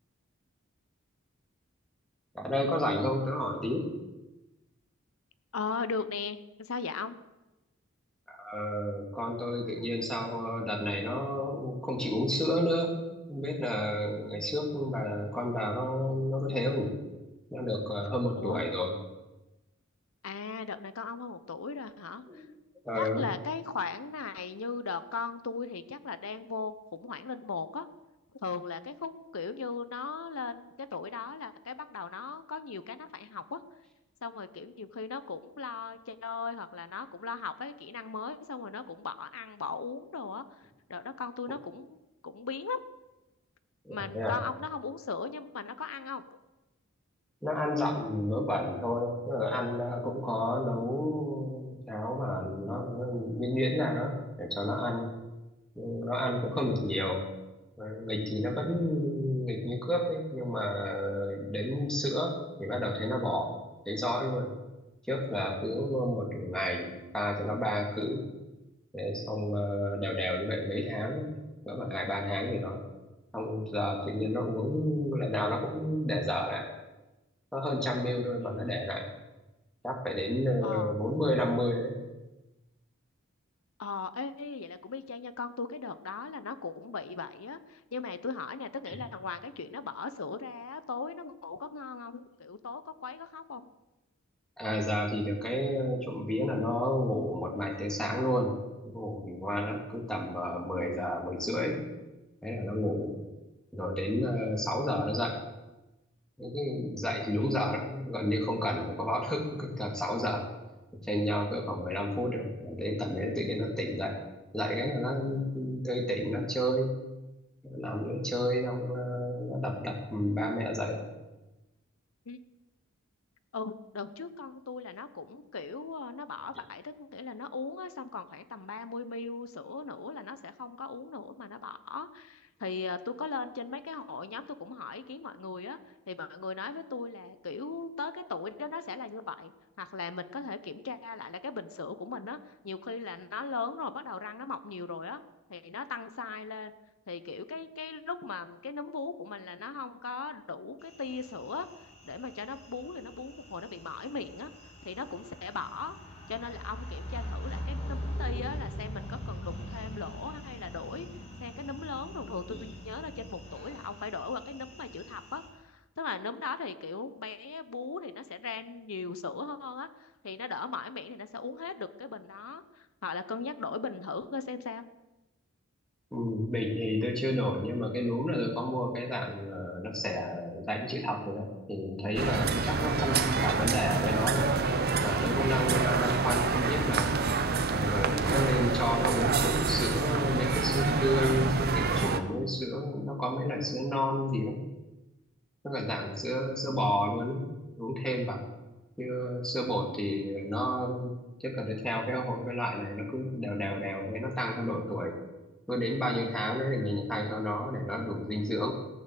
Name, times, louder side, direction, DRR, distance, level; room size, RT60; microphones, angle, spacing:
voice 1, 2.3-3.9 8.3-13.0 13.3-17.0 17.5-19.0 22.3-22.4 22.8-23.2 43.8-44.4 47.4-55.2 55.7-57.3 57.8-63.5 63.8-64.5 65.1-68.2 68.9-71.3 71.7-72.8 73.3-76.7 77.5-79.1 79.8-82.0 94.6-98.5 98.8-101.8 102.4-103.2 103.7-105.4 106.4-110.5 111.0-114.2 114.5-116.9 117.6-121.0 176.1-184.5 185.0-187.2 187.7-194.6 195.6-197.4 197.8-198.4 199.0-201.1 201.4-205.2 205.7-208.7, left 1 dB, 5° left, -1 dB, 2.8 m, -31 dB
voice 2, 5.5-7.2 18.3-18.7 20.2-22.5 23.0-27.9 28.3-33.6 34.2-40.4 40.9-42.8 43.9-46.4 78.4-78.6 80.6-81.0 83.8-93.7 107.4-107.7 122.3-122.4 123.5-135.8 136.1-139.5 139.8-145.2 145.5-146.7 147.1-151.7 152.0-154.5 154.8-156.0 156.3-161.1 161.4-174.9 195.9-196.0, left 5 dB, 80° left, 14 dB, 0.8 m, -38 dB
sound 1, 150.9-165.5, equal, 30° left, 2.0 m, -42 dB
sound 2, 182.2-192.2, right 4 dB, 50° right, 0.8 m, -27 dB
16.5 x 6.7 x 7.9 m, 1.0 s
head